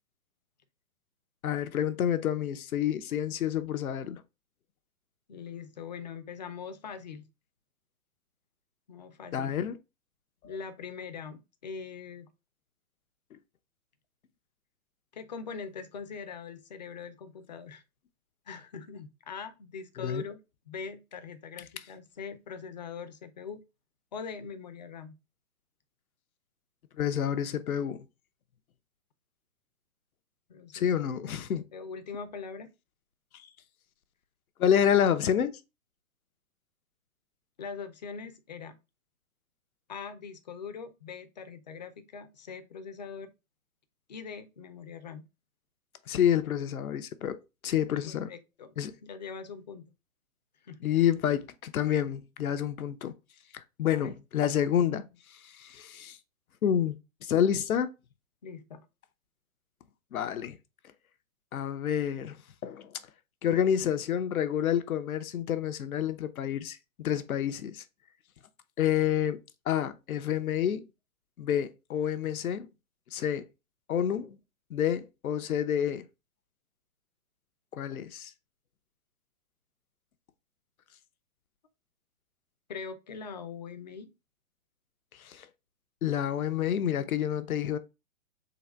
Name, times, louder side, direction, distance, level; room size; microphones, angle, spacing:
voice 1, 1.4-4.2 9.3-9.7 20.0-20.2 27.0-28.0 30.7-31.6 34.6-35.6 46.1-47.4 47.6-48.3 48.8-48.9 50.8-53.1 53.8-55.1 55.4-56.2 56.6-57.0 57.2-57.9 60.1-60.6 61.5-62.4 62.6-62.9 63.4-67.8 68.8-69.4 69.7-70.8 71.4-72.7 73.1-73.5 73.9-74.4 74.7-76.0 77.7-78.3 85.2-85.5 86.0-87.8, left 9 dB, 85° left, 0.8 m, -28 dB
voice 2, 5.3-7.3 8.9-9.6 10.4-12.3 15.1-17.8 18.5-20.4 20.7-23.6 24.1-25.2 30.5-31.1 31.7-32.7 37.6-38.8 39.9-43.3 44.1-45.2 48.0-48.7 49.0-49.9 50.6-50.9 53.9-54.2 58.4-58.9 82.7-84.1, left 5 dB, 35° left, 0.4 m, -42 dB
4.0 x 2.9 x 4.5 m
hypercardioid pair, 160°, 41 cm